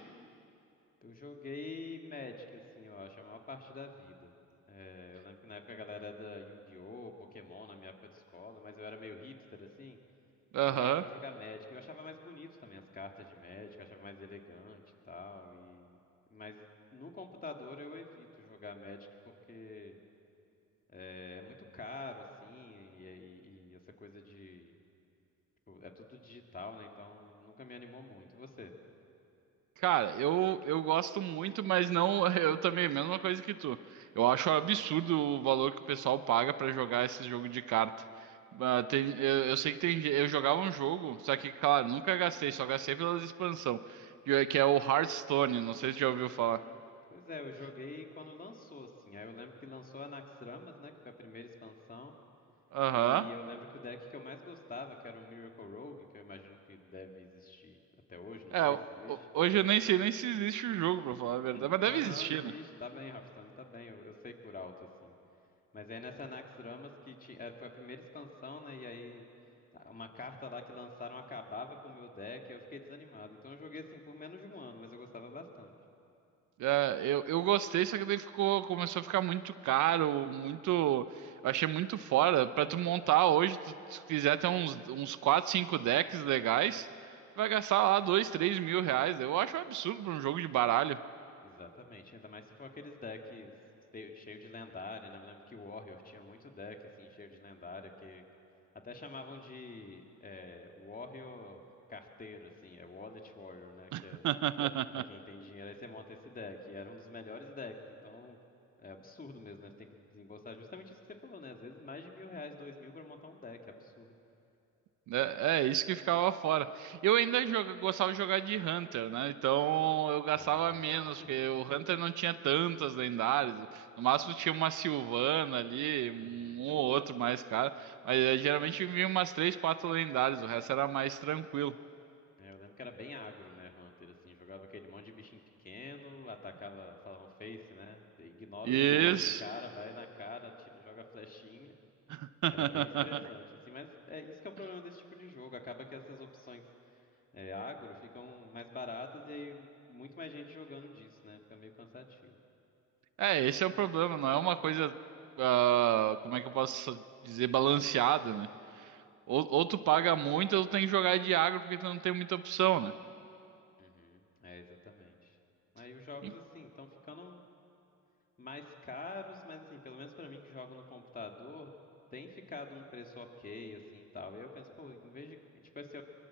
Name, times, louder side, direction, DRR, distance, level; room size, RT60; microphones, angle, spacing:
voice 1, 1.0-4.3 4.7-10.0 10.7-16.0 16.3-16.6 16.9-19.1 19.5-20.0 20.9-24.7 25.7-28.7 46.5-46.8 47.1-52.1 52.9-57.8 58.1-59.2 61.5-65.1 65.7-69.2 69.7-75.7 91.4-93.6 93.9-98.2 98.8-101.6 101.9-104.3 104.9-108.4 108.8-114.1 120.3-120.8 121.2-121.4 126.2-126.7 132.4-141.7 142.5-146.6 147.3-152.4 163.8-165.4 165.7-167.4 168.4-171.7 172.1-176.0, left 3 dB, 30° left, 4 dB, 2.5 m, -47 dB
voice 2, 10.5-11.0 29.8-37.9 38.5-46.6 52.7-53.3 58.5-58.8 59.1-62.5 76.6-86.9 87.4-91.0 103.9-105.0 115.1-131.7 138.7-139.4 142.1-143.2 153.2-155.0 155.4-158.5 158.8-158.9 159.3-162.9 166.2-166.3, right 13 dB, 75° right, 14 dB, 0.7 m, -30 dB
23.5 x 21.5 x 7.6 m, 2.6 s
cardioid pair, 90°, 30 cm